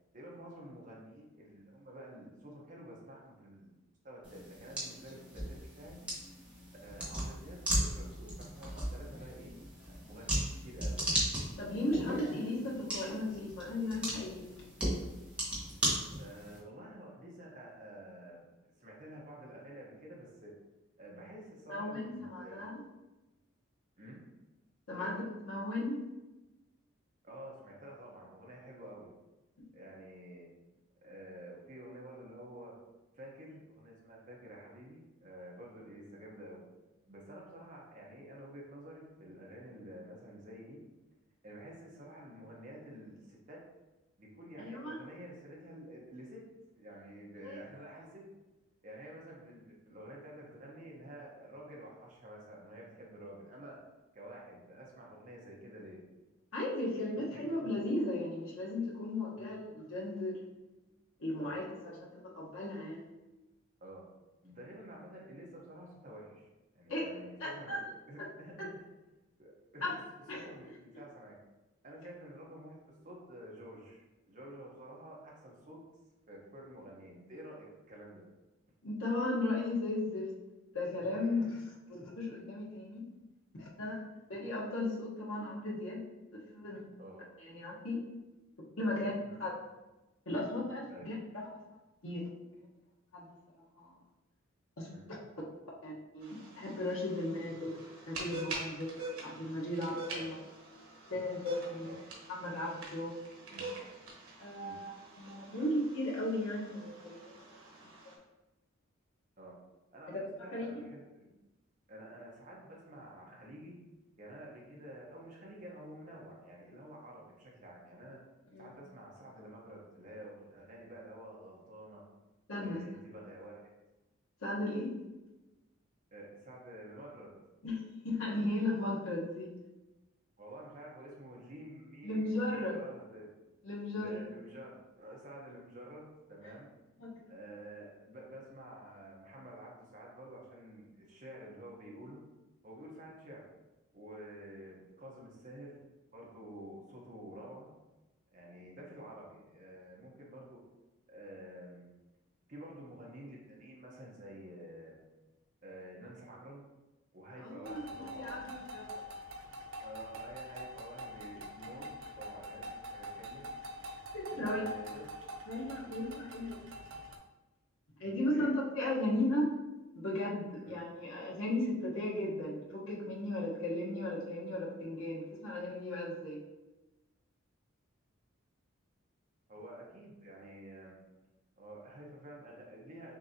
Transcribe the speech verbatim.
تقريبا معظم المغنيين اللي هم بقى صوتهم حلو بس بتاعهم في المستوى التاني، لكن انا بالنسبه لي التاريخ بتاعي عمرو دياب ثلاثه بقى ايه مغنيين كتير قوي. طب ليه مش حاطط اليسا في القائمه دي؟ القائمه دي عامله ايه؟ والله انا لسه سمعت لها بعض الاغاني قبل كده بس بحس الصراحه مون سمعتها؟ سمعت بتمون؟ اه سمعتها طبعا، اغنيه حلوه قوي يعني. آه في اغنيه برضه اللي هو فاكر، اغنيه اسمها فاكر يا حبيبي، آه برضه لسه جامده قوي. بس انا بصراحه يعني ايه، انا وجهه نظري في الاغاني اللي مثلا زي دي، انا بحس الصراحه المغنيات الستات بيكون يعني ايوه الاغنيه رسالتها ل- لست يعني ب- ايوه احنا رايحه لست. يعني هي مثلا في ال- في الاغنيه بتاعتها بتغني انها راجل وحشها مثلا وهي بتحب راجل، انا كواحد اسمع اغنيه زي كده ليه؟ عادي، الكلمات حلوه ولذيذه يعني، مش لازم تكون موجهه للجندر اه المعاكس عشان تتقبلها يعني. اه ده غير ان عامه لسه بصراحه صوتها وحش يعني ايه؟ يعني صوتها م... صوتها مش مش احسن حاجه. انا شايف ان رقم واحد في الصوت آه، جورج. جورج هو بصراحه احسن صوت في في كل المغنيين. انت ايه رايك في الكلام ده؟ طبعا رأيي زي الزفت، ده كلام ما تقولوش قدامي تاني. انا بالنسبه لي افضل صوت طبعا عمرو دياب، في اه يعني عندي في كل مكان في امم قلبي. الاصوات بقى الخارجيه ايوه بصراحه بسمع كتير، ما بحبش اقول حد الصراحه اصوات امم يعني. بحب راشد الماجد، نجيب المهندس، عبد المجيد عبد الله، سامي البابلي، اه محمد عبده. امم آه مغنيين كتير قوي يعني مصريين بحبهم. اه انا انت عن نفسي بتسمع بقى خليجي؟ بحب. انا انا ساعات بسمع خليجي. يعني انا قبل كده، او مش خليجي، او منوع يعني اللي هو عربي بشكل عام. يعني انا ساعات مم. بسمع سعد المجرد اللي هي أغ- اغاني بقى اللي هو غلطانه، استنى استنى، وانت بغى واحد. سعد الايه؟ آه، سعد المجرد. يعني ايه لمجرد دي؟ والله مش عارف هو اسمه ليم ميم جيم لمجرد، رد. ل- لمجرد. لمجرد، آه، سعد المجرد تمام. اوكي. أه ب- بسمع آه، محمد عبده ساعات برضه عشان الشعر اللي هو بيقوله. هو بيقول ساعات شعر. وكاظم الساهر برضه صوته روعة. يعني ده في العربي. أه ممكن برضه أه في برضه مغنيين لبنانيين مثلا زي أه أه نانسي عجرم وهيفاء اه وهبي نانسي طبعا. عجرم. اه هي هيفاء وهبي موت طبعا، يعني مفيش حاجة تانية. ثواني، وبس. هيفا هيفا ايه؟ هي دي مثلا ايه طريقة أغانيها بجد مم. يعني، أغاني ستاتية جدا، فكك مني ولا تكلمني ولا تفهمني ولا بتنجان. بتسمع الأغاني دي بقى ازاي؟ هو اكيد يعني آه، هو هيفا فعلا أغ... ليها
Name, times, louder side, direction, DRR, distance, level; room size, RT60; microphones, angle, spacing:
voice 1, 0.1-3.7 4.0-6.0 6.8-9.5 9.9-11.2 16.2-20.5 21.0-22.6 24.0-24.2 25.0-25.1 27.2-29.1 29.7-30.5 31.0-32.8 33.1-36.6 37.1-40.8 41.4-43.6 44.2-46.4 46.7-48.3 48.8-53.8 54.1-56.0 57.3-57.4 59.4-59.5 61.4-61.6 63.8-64.0 64.4-68.7 69.4-69.9 70.4-71.4 71.8-75.8 76.3-78.2 81.2-81.5 83.8-84.0 87.0-87.3 89.2-89.4 90.9-91.1 94.9-95.1 100.1-100.3 101.8-102.0 103.5-103.7 104.6-104.8 105.5-105.7 107.7-107.9 109.4-109.6 109.9-111.4 111.9-113.7 114.2-118.2 118.6-122.0 122.5-123.6 126.1-127.4 130.4-133.3 133.9-136.7 137.3-142.2 142.6-143.5 143.9-145.8 146.1-147.7 148.3-150.6 151.1-151.9 152.5-155.0 155.6-156.6 157.1-158.6 159.8-163.5 164.3-165.1 168.3-168.6 170.6-170.8 179.5-181.0 181.6-183.1, right 1 dB, 40° right, -3 dB, 1.0 m, -50 dB
Loading Magazine, 4.2-16.6, right 1 dB, 5° right, 1.1 m, -37 dB
voice 2, 11.6-14.4 21.7-22.8 24.9-26.0 44.6-45.0 47.4-47.6 56.5-60.4 61.2-63.0 66.9-67.0 67.4-67.8 68.2-68.3 69.8-69.9 70.3-70.5 78.8-80.3 80.7-81.5 81.9-83.0 83.6-84.0 84.3-86.0 86.3-86.8 87.4-88.0 88.8-89.5 90.2-91.5 92.0-92.3 93.1-93.3 93.8-93.9 94.8-94.9 95.8-97.7 98.1-98.9 99.2-100.4 101.1-101.9 102.3-103.2 104.4-107.4 108.0-108.1 110.1-110.7 118.5-118.7 122.5-122.8 124.4-124.9 127.6-129.5 132.0-132.8 133.6-134.2 136.4-136.5 137.0-137.2 157.4-158.9 164.1-164.7 165.5-166.6 168.0-169.5 169.9-176.4, left 1 dB, 80° left, -4 dB, 1.2 m, -36 dB
sound 1, 96.2-108.2, right 2 dB, 85° right, 1.1 m, -46 dB
sound 2, 157.7-167.2, equal, 70° right, 0.6 m, -45 dB
6.3 x 2.7 x 2.8 m, 1.0 s
head